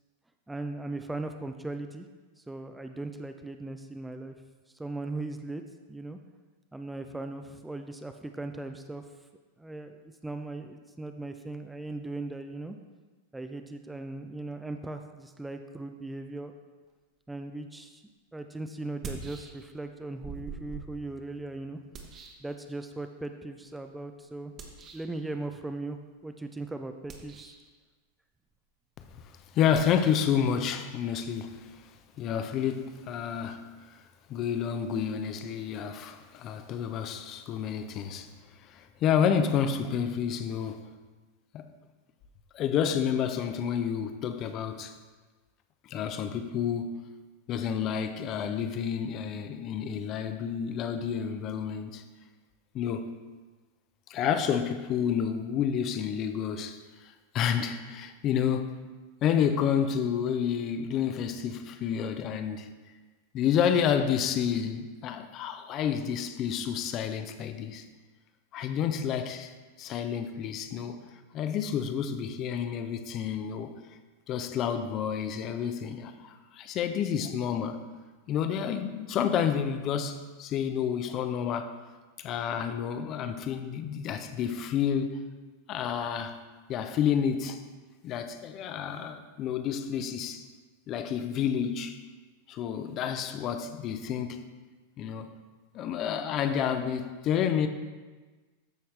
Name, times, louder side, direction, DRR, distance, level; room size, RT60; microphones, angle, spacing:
voice 1, 0.5-2.1 2.4-4.3 4.7-5.6 5.9-6.2 6.7-9.0 9.6-12.8 13.3-16.5 17.3-18.0 18.3-21.8 22.4-24.5 24.9-27.5, right 2 dB, 5° right, 6 dB, 0.5 m, -38 dB
Water Bottle, 17.9-18.0 18.8-19.9 20.2-23.1 24.6-25.2 27.0-27.7 29.7-32.3, right 4 dB, 30° right, 1.2 m, -46 dB
voice 2, 29.5-31.9 32.2-34.0 34.3-38.3 38.6-40.9 41.5-41.7 42.5-45.0 45.8-47.0 47.5-52.0 52.7-53.1 54.1-58.7 59.2-62.7 63.3-67.8 68.5-69.5 69.8-71.0 71.3-73.8 74.3-77.8 78.3-81.7 82.2-85.2 85.7-86.4 86.7-87.6 88.0-90.5 90.9-92.0 92.5-94.4 95.0-95.3 95.7-97.7, left 8 dB, 35° left, 8 dB, 0.7 m, -29 dB
13.5 x 5.7 x 3.3 m, 1.3 s
figure-of-eight pair, 90°, 0 cm